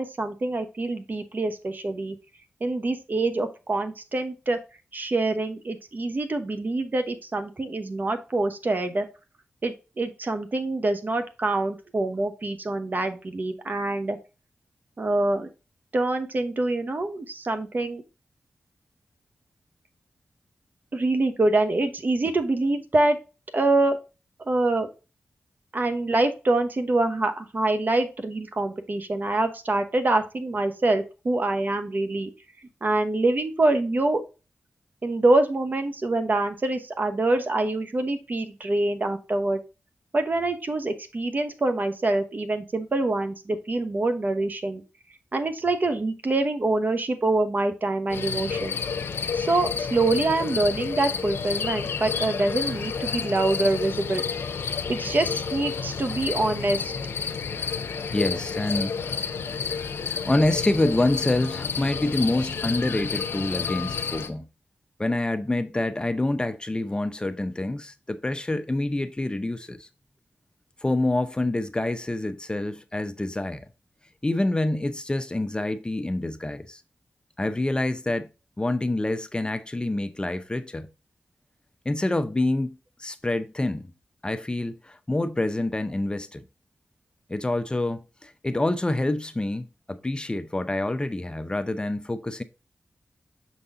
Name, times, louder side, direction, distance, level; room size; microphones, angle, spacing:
voice 1, 0.0-2.1 2.6-4.6 4.9-9.1 9.6-14.2 15.0-15.5 15.9-18.0 20.9-23.2 23.5-24.0 24.5-24.9 25.7-32.3 32.8-34.2 35.0-39.6 40.1-44.8 45.3-48.8 49.3-54.2 54.9-56.9, right 2 dB, 50° right, 1.0 m, -25 dB
sound 1, 48.1-64.3, left 6 dB, 85° left, 0.7 m, -30 dB
voice 2, 58.1-59.2 60.2-64.5 65.0-69.9 70.8-73.6 74.2-76.8 77.4-78.3 78.6-80.9 81.8-83.9 84.2-86.4 87.3-92.4, left 2 dB, 25° left, 0.6 m, -27 dB
6.7 x 4.2 x 3.7 m
cardioid pair, 60°, 4 cm